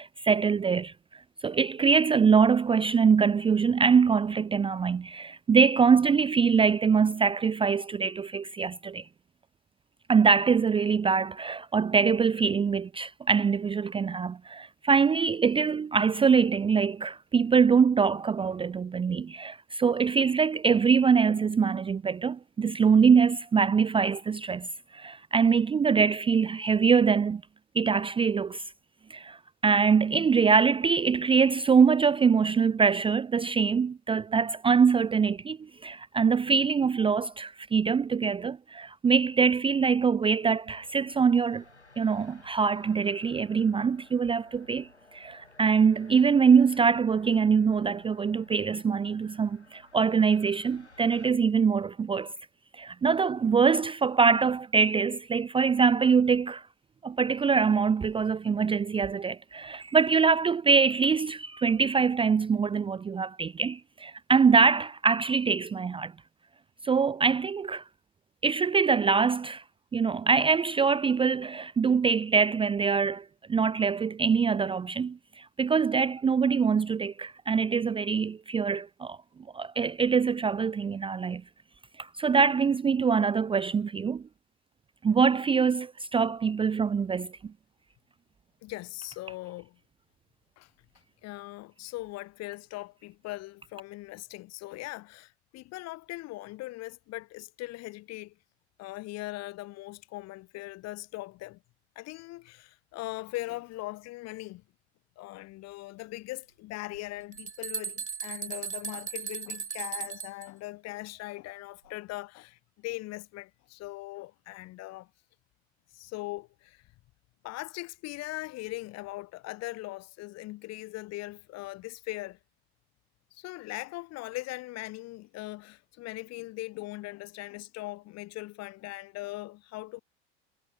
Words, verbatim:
settle there. So it creates a lot of question and confusion and conflict in our mind. They constantly feel like they must sacrifice today to fix yesterday. And that is a really bad or terrible feeling which an individual can have. Finally, it is isolating, like people don't talk about it openly. So it feels like everyone else is managing better. This loneliness magnifies the stress and making the debt feel heavier than it actually looks. And in reality it creates so much of emotional pressure, the shame, the that's uncertainty, and the feeling of lost freedom together make that feel like a weight that sits on your you know heart directly. Every month you will have to pay, and even when you start working and you know that you're going to pay this money to some organization, then it is even more worse. Now the worst for part of debt is, like for example, you take a particular amount because of emergency as a debt, but you'll have to pay at least twenty-five times more than what you have taken, and that actually takes my heart. So I think it should be the last. You know, I am sure people do take death when they are not left with any other option, because debt nobody wants to take, and it is a very fear uh, it, it is a trouble thing in our life. So that brings me to another question for you. What fears stop people from investing? Yes. So yeah, so what will stop people from investing? So yeah, people often want to invest but still hesitate. Uh, here are the most common fear that stop them. I think uh, fear of losing money and uh, the biggest barrier, and people worry and uh, the market will be cash and uh, cash right and after the the investment. So and uh, so past experience hearing about other losses increase their uh, this fear. So lack of knowledge and many uh, so many feel they don't understand stock mutual fund and uh, how to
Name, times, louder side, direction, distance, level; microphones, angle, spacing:
voice 1, 0.0-9.1 10.1-24.7 24.9-27.4 27.7-28.7 29.1-41.6 42.0-52.3 52.7-56.7 57.0-66.1 66.8-67.8 68.4-69.6 69.9-79.2 79.5-81.4 82.0-84.2 85.0-87.3, right 5 dB, 15° right, 0.6 m, -24 dB
sound 1, 40.6-51.3, left 3 dB, 90° left, 5.2 m, -57 dB
voice 2, 88.6-89.8 90.6-90.7 91.2-98.4 98.8-101.6 102.0-104.6 105.2-115.1 115.9-116.8 117.4-122.4 123.3-130.0, left 19 dB, 50° left, 6.0 m, -40 dB
sound 2, 106.9-107.0 107.3-110.5, right 6 dB, 90° right, 0.9 m, -37 dB
figure-of-eight pair, 70°, 33 cm